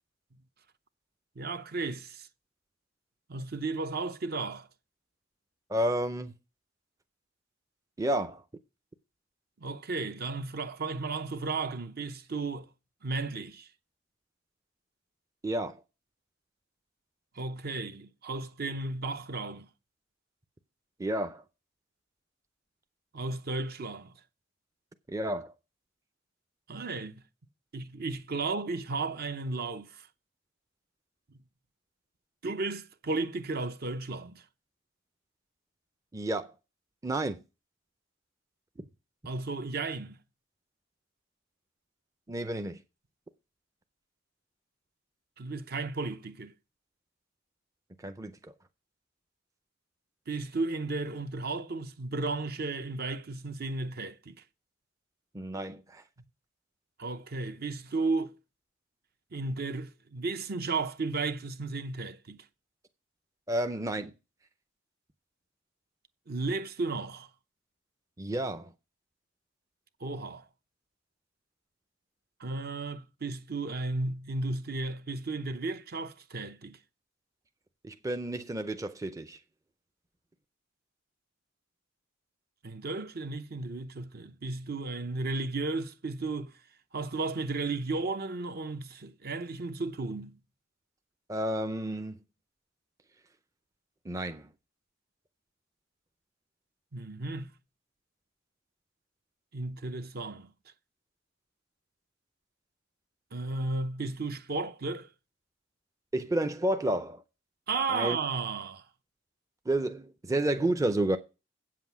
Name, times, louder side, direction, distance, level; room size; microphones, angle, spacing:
voice 1, 1.4-2.3 3.3-4.7 9.6-12.7 13.0-13.7 17.4-19.7 23.1-24.1 26.7-27.2 27.7-30.1 32.4-34.4 39.3-40.2 45.4-46.5 50.3-54.4 57.0-58.3 59.3-62.4 66.3-67.3 70.0-70.4 72.4-76.8 82.6-86.5 86.9-90.4 96.9-97.5 99.5-100.5 103.3-105.1 107.7-108.8, right 3 dB, 55° right, 0.8 m, -34 dB
voice 2, 5.7-6.3 8.0-8.4 15.4-15.8 21.0-21.4 25.1-25.5 36.1-36.5 37.0-37.4 42.3-42.8 48.0-48.5 55.3-56.0 63.5-64.1 68.2-68.7 77.8-79.4 91.3-92.2 94.1-94.5 106.1-107.2 107.9-108.2 109.7-111.2, right 1 dB, 15° right, 0.5 m, -31 dB
8.2 x 7.5 x 6.1 m
head